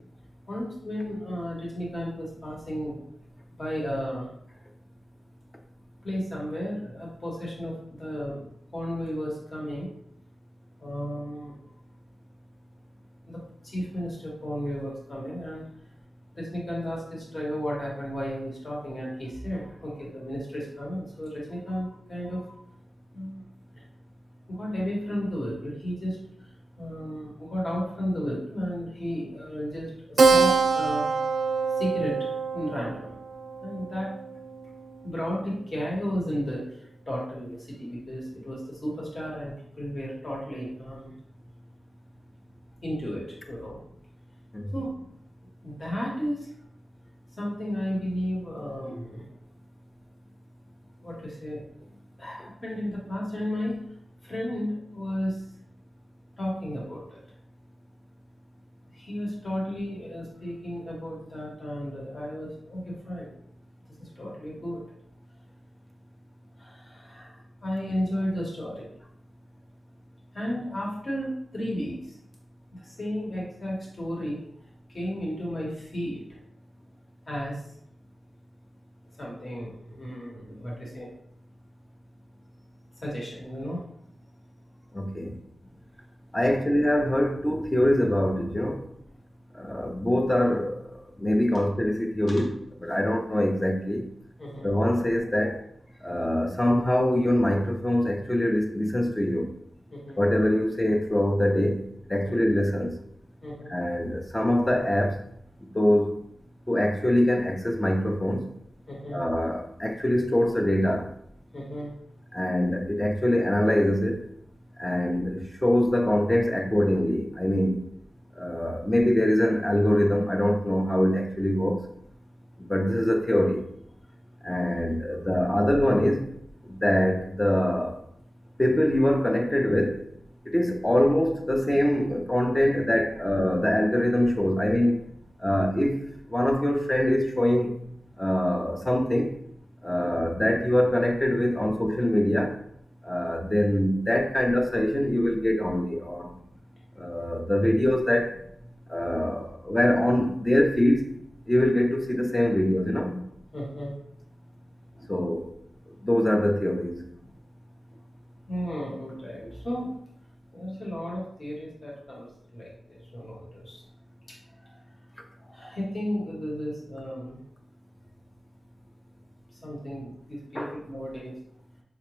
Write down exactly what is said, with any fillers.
Once when uh, Rajnikant was passing by a place somewhere, a possession of the convoy was coming. Um, the chief minister convoy was coming, and Rajnikant asked his driver what happened, why are we stopping, and he said, "Okay, the minister is coming." So Rajnikant kind of got away from the vehicle. He just um, got out from the vehicle and he uh, just smoked a cigarette in random. And that brought a chaos in the total city because it was the superstar and people were totally um, into it, you know. So that is something I believe. Um, what to say happened in the past, and my friend was talking about it. He was totally uh, speaking about that, and uh, I was okay, fine. This is totally good. I enjoyed the story, and after three weeks, the same exact story came into my feed as something. Mm, what to say suggestion, you know. Okay. I actually have heard two theories about it, you know. Uh, both are uh, maybe conspiracy theories, but I don't know exactly. The Mm-hmm. one says that uh, somehow your microphones actually lis- listens to you. Mm-hmm. Whatever you say throughout the day, it actually listens. Mm-hmm. And some of the apps, those who actually can access microphones, Mm-hmm. uh, actually stores the data Mm-hmm. and it actually analyzes it and shows the contents accordingly. I mean, uh, maybe there is an algorithm, I don't know how it actually works, but this is a theory. And the other one is that the people you are connected with, it is almost the same content that uh, the algorithm shows. I mean, uh, if one of your friend is showing uh, something uh, that you are connected with on social media, uh, then that kind of suggestion you will get only, or uh, the videos that uh, were on their feeds, you will get to see the same videos, you know. Mm-hmm. So those are the theories. Hmm, right. So there's a lot of theories that comes like this. You know, this. I think this is um, something these people nowadays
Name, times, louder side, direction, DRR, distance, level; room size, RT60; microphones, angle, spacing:
voice 1, 0.5-3.0 3.6-4.3 6.0-9.9 10.8-11.5 13.3-15.7 16.3-22.6 23.1-23.4 23.7-23.8 24.5-31.1 31.7-33.2 33.6-34.2 35.0-41.1 42.8-43.8 44.7-45.1 45.4-46.5 47.3-49.3 51.0-51.6 52.2-53.8 54.2-55.5 56.4-57.2 58.9-63.3 64.0-64.8 66.6-68.9 70.3-72.2 72.7-76.4 77.3-77.8 79.2-81.1 83.0-83.8 85.9-86.0 86.4-86.5 94.4-94.7 95.9-96.2 99.9-100.2 102.2-102.3 103.4-103.8 108.8-109.3 111.5-111.9 118.3-118.4 124.0-124.1 125.1-125.3 126.6-126.8 140.0-140.1 149.3-149.4 153.5-154.0 154.9-155.1 157.2-157.3 157.9-158.0 158.5-159.9 160.5-163.8 164.3-164.8 165.4-167.4 169.6-171.4, equal, 40° left, -4 dB, 1.1 m, -34 dB
Keyboard (musical), 30.2-35.1, right 4 dB, 70° right, 0.3 m, -25 dB
voice 2, 84.9-85.4 86.3-88.8 89.5-92.5 92.8-94.1 94.6-95.6 96.0-99.5 100.2-101.8 102.1-103.0 103.7-105.2 105.6-106.1 106.7-108.5 109.1-111.1 112.3-114.3 114.8-117.9 118.4-121.8 122.6-123.7 124.4-126.3 126.6-128.0 128.6-130.0 130.5-135.0 135.4-136.0 136.3-137.8 138.2-139.3 139.8-142.6 143.0-146.3 147.0-148.3 148.9-151.1 151.5-153.2 155.1-155.5 156.0-157.0 170.5-170.8, left 1 dB, 15° left, 3 dB, 0.5 m, -24 dB
4.9 x 2.1 x 3.0 m, 0.69 s
wide cardioid pair, 135°, 0 cm